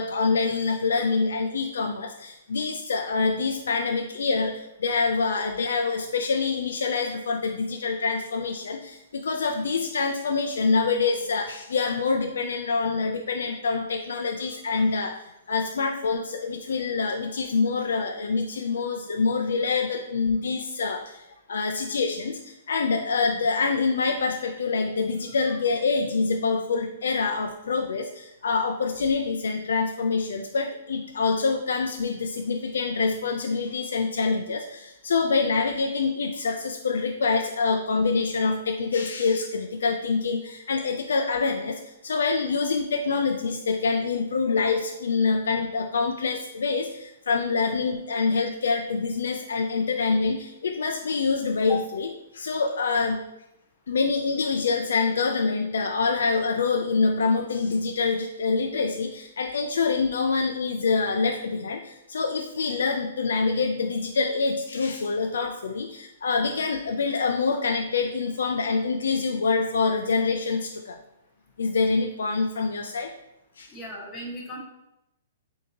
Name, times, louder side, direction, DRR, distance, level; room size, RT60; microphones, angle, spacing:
voice 1, 0.0-4.5 4.8-15.1 15.5-21.0 21.5-22.4 22.7-52.1 52.3-53.2 53.9-71.0 71.6-73.1 73.6-73.7, left 4 dB, 90° left, 3 dB, 0.4 m, -26 dB
voice 2, 73.7-74.6, left 3 dB, 15° left, -4 dB, 0.7 m, -35 dB
6.3 x 2.7 x 2.8 m, 0.88 s
hypercardioid pair, 175°, 0 cm